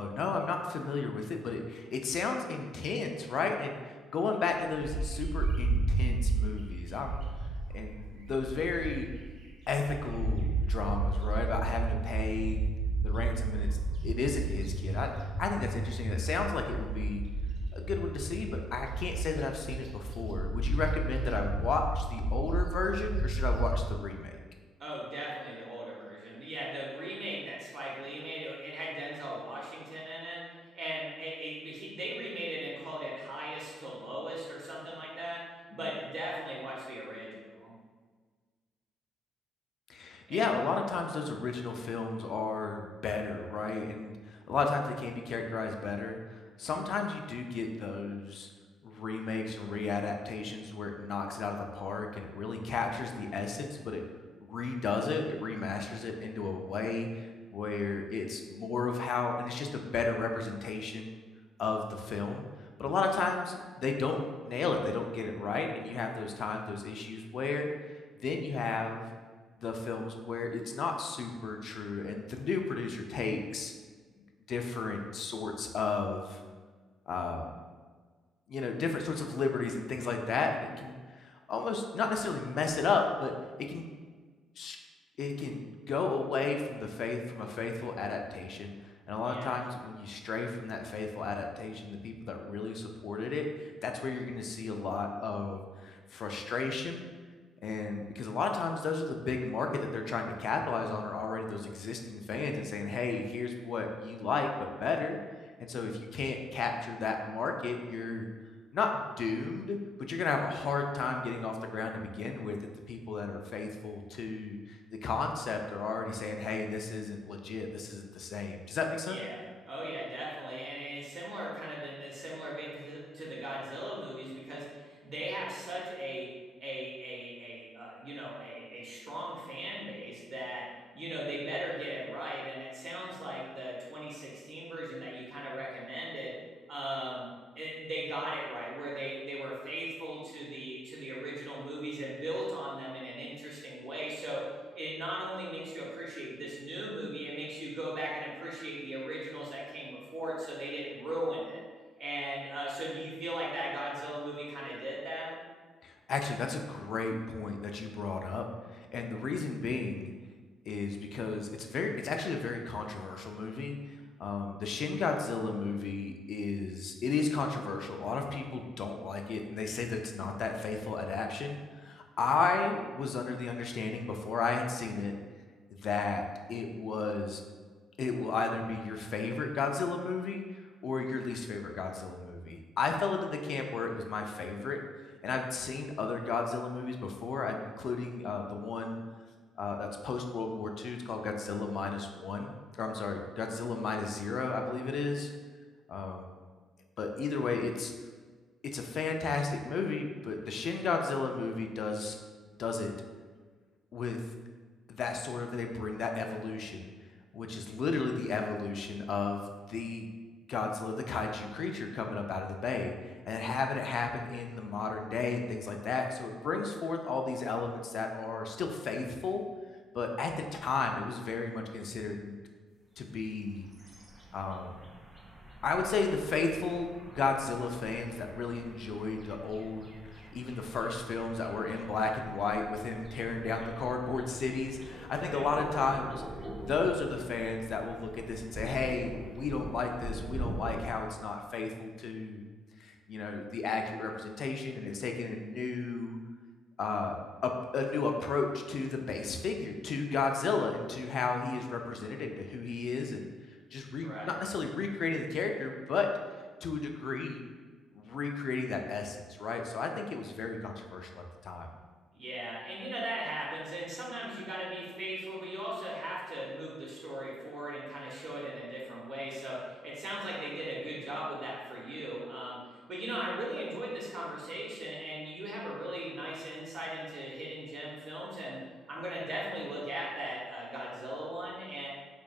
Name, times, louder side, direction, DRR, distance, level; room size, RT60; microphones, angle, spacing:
voice 1, 0.0-7.5 7.7-9.1 9.7-12.6 13.0-13.7 14.0-15.1 15.4-17.2 17.7-24.3 39.9-48.5 48.8-54.0 54.5-61.2 61.6-67.7 68.2-69.1 69.6-73.7 74.5-76.4 77.1-77.6 78.5-84.0 84.6-84.8 85.2-97.1 97.6-108.3 108.7-109.8 110.1-112.6 112.9-119.2 155.8-160.1 160.7-175.1 175.7-177.4 178.0-184.8 185.2-189.0 189.6-195.3 195.9-196.3 197.0-197.9 198.6-202.2 202.6-202.9 203.9-204.2 204.9-206.9 207.3-210.1 210.5-219.4 219.9-222.4 223.0-223.7 224.3-224.8 225.6-236.2 236.6-242.4 242.8-246.2 246.8-247.2 247.4-256.1 256.6-257.4 257.9-261.7, left 4 dB, 65° left, 4 dB, 0.3 m, -34 dB
Bird, 4.8-9.3 9.7-23.9, right 2 dB, 65° right, 0.6 m, -32 dB
voice 2, 24.8-30.4 30.7-37.7 40.3-40.4 89.2-89.6 119.1-126.3 126.6-130.7 130.9-136.3 136.7-137.3 137.5-144.4 144.7-151.6 152.0-155.4 235.2-235.5 254.0-254.4 262.1-278.6 278.9-281.9, right 1 dB, 50° right, -3 dB, 1.2 m, -39 dB
sound 1, 223.2-240.9, right 1 dB, 25° right, 0.7 m, -44 dB
4.8 x 2.5 x 2.3 m, 1.4 s
cardioid pair, 90°, 0 cm